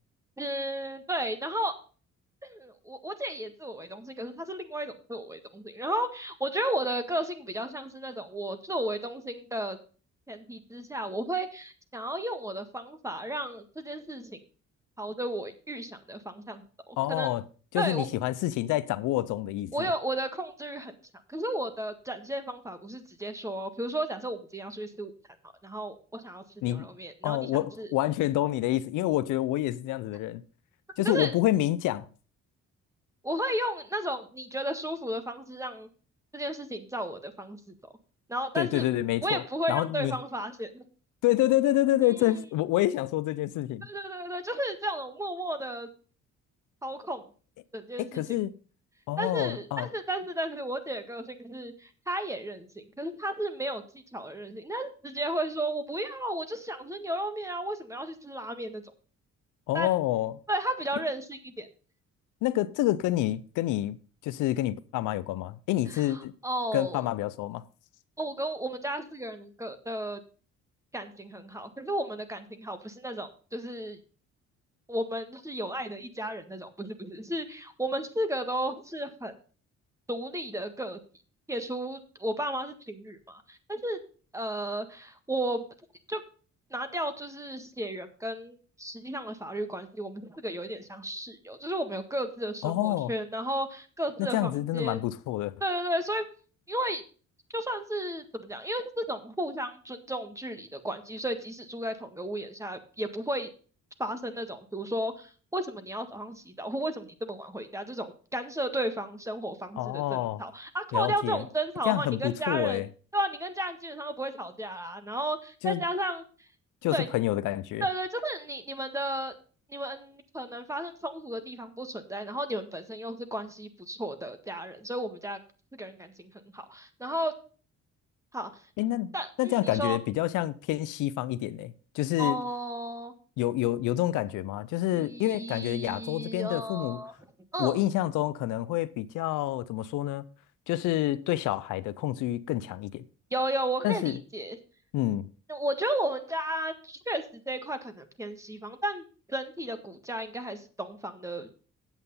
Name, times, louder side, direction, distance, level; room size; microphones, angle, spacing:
voice 1, 0.4-1.7 2.4-9.8 10.3-14.4 15.0-17.3 17.8-18.1 19.7-20.9 21.3-25.1 25.6-27.5 27.8-27.9 31.0-31.4 33.2-35.9 36.3-37.7 38.3-38.8 39.2-40.8 42.2-42.3 43.8-45.9 46.8-47.2 47.7-48.2 49.2-58.8 59.7-59.9 60.5-61.7 65.9-67.0 68.2-70.2 70.9-74.0 74.9-79.3 80.1-81.0 81.5-84.0 84.3-85.6 86.1-86.2 86.7-95.0 95.6-96.2 96.7-97.0 97.5-103.5 104.0-112.9 113.1-116.2 116.9-117.1 117.8-119.3 119.7-125.4 125.8-127.3 128.3-128.6 129.1-130.0 132.2-133.1 134.9-137.1 137.5-137.8 143.3-144.6 145.5-151.5, right 1 dB, 10° right, 1.6 m, -34 dB
voice 2, 17.0-17.4 17.7-19.7 26.6-26.9 27.2-30.4 31.0-32.0 38.6-39.4 39.7-40.1 41.2-43.9 48.0-48.5 49.1-49.9 59.7-60.4 62.4-64.0 64.2-66.3 66.7-67.6 92.6-93.1 94.2-95.5 109.8-110.4 110.9-111.4 111.9-112.9 115.6-115.8 116.8-117.9 128.8-129.1 129.4-132.4 133.4-137.0 137.6-140.2 140.7-143.0 143.8-144.2 144.9-145.3, left 15 dB, 90° left, 0.6 m, -28 dB
9.0 x 8.0 x 5.5 m
cardioid pair, 90°, 30 cm